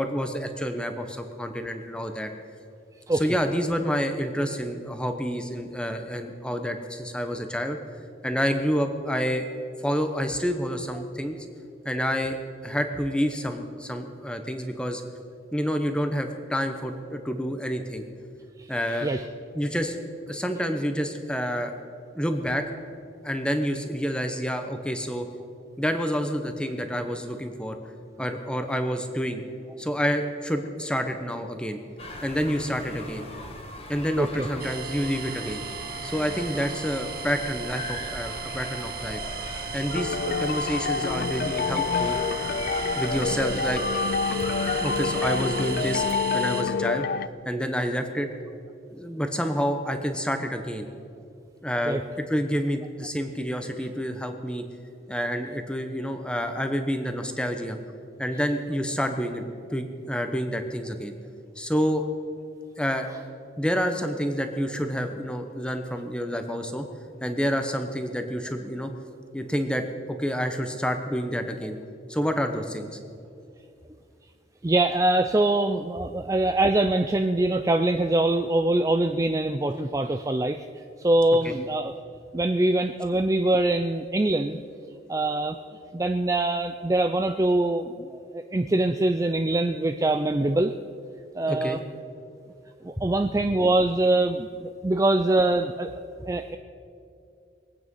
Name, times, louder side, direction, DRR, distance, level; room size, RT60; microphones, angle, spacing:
voice 1, 0.0-2.3 3.1-7.8 8.2-9.5 9.8-11.4 11.8-15.0 15.5-18.0 18.7-19.1 19.5-20.0 20.3-21.7 22.1-22.6 23.2-25.3 25.8-27.8 28.2-29.4 29.8-31.8 32.2-33.3 33.9-35.6 36.0-39.2 39.7-42.2 42.9-43.8 44.8-46.0 46.3-47.1 47.4-48.3 48.9-50.9 51.6-54.6 55.1-57.8 58.2-61.1 61.6-62.0 62.8-63.1 63.6-66.9 67.2-68.9 69.3-71.8 72.1-73.0 81.4-81.5 91.5-91.8 93.0-93.1, equal, 5° left, 6 dB, 1.0 m, -28 dB
voice 2, 18.9-19.2 34.2-34.5 40.2-40.3 51.9-52.0 74.6-80.6 81.0-81.9 82.3-84.6 85.1-85.6 85.9-90.7 91.4-91.8 92.8-95.9 96.3-96.6, right 2 dB, 15° right, 6 dB, 0.4 m, -23 dB
sound 1, 32.0-46.1, left 1 dB, 30° left, 1.5 m, -38 dB
sound 2, 34.6-46.6, right 6 dB, 50° right, 1.0 m, -36 dB
sound 3, 39.9-47.3, left 5 dB, 50° left, 0.4 m, -27 dB
22.5 x 8.9 x 5.5 m, 2.5 s
head